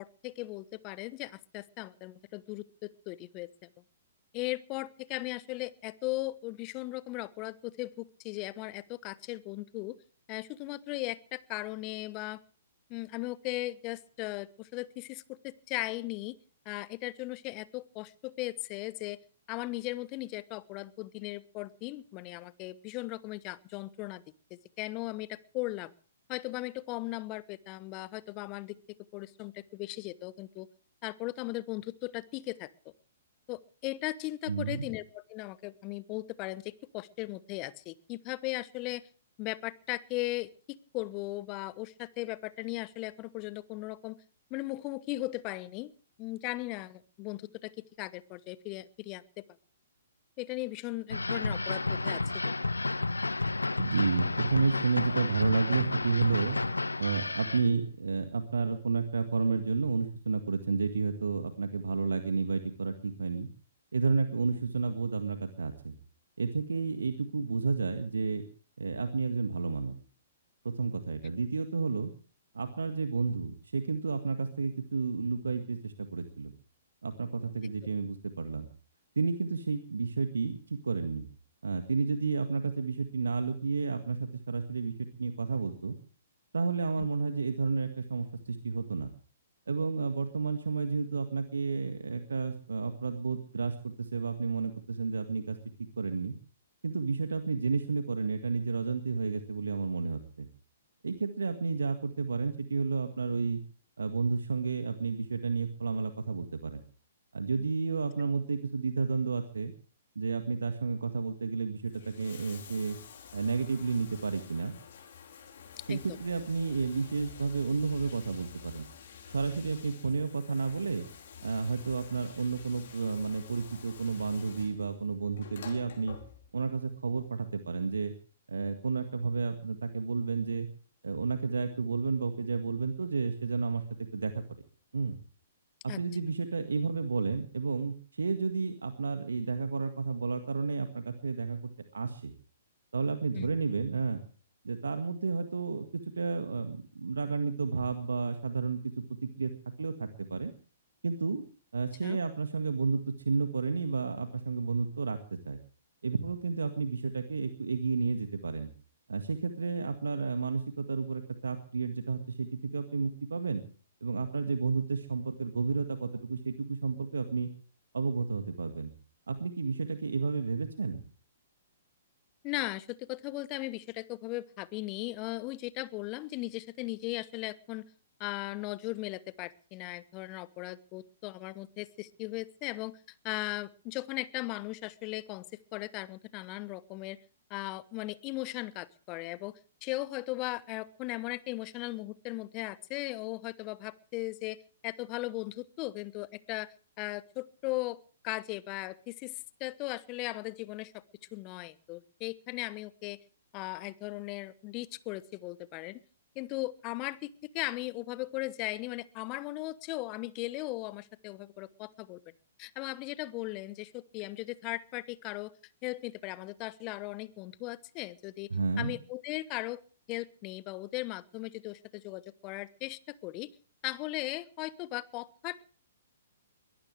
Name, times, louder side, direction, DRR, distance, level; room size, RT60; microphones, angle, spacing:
voice 1, 0.0-3.7 4.3-10.0 10.3-12.4 12.9-16.4 16.6-19.2 19.5-24.2 24.5-25.9 26.3-28.7 29.1-30.7 31.0-32.7 33.5-39.0 39.4-44.2 44.5-45.9 46.2-47.7 48.0-49.4 50.4-52.5 87.0-87.1 115.9-116.0 135.9-136.0 143.3-143.5 152.0-152.2 172.4-177.8 178.2-182.9 183.2-185.4 185.7-187.2 187.5-189.5 189.8-198.0 198.2-201.0 201.3-203.2 203.5-206.0 206.3-212.3 212.6-215.5 215.8-218.5 218.8-219.8 220.1-223.5 223.8-225.6, left 20 dB, 30° left, 18 dB, 1.1 m, -37 dB
voice 2, 34.5-34.9 53.8-56.6 57.0-63.5 63.9-65.9 66.4-68.4 68.8-70.0 70.6-72.1 72.5-76.5 77.0-78.7 79.2-81.3 81.6-86.0 86.5-89.1 89.7-95.6 96.0-96.3 96.8-100.5 101.0-103.6 104.0-106.8 107.3-109.7 110.2-113.0 113.3-114.7 115.9-118.9 119.3-121.1 121.4-126.2 126.5-128.1 128.5-130.7 131.0-133.8 134.1-134.4 134.9-135.2 135.8-142.3 142.9-144.2 144.6-148.9 149.2-149.5 149.8-150.5 151.0-151.4 151.7-155.6 156.0-158.7 159.1-163.6 164.0-167.5 167.9-168.9 169.3-171.0 218.5-219.0, right 4 dB, 75° right, 8 dB, 1.8 m, -31 dB
sound 1, 51.1-57.7, left 3 dB, 85° left, 0.9 m, -31 dB
Bathtub (filling or washing), 111.7-126.7 127.8-127.9, left 7 dB, 55° left, 4.6 m, -50 dB
22.5 x 18.5 x 3.4 m, 0.41 s
figure-of-eight pair, 120°, 0 cm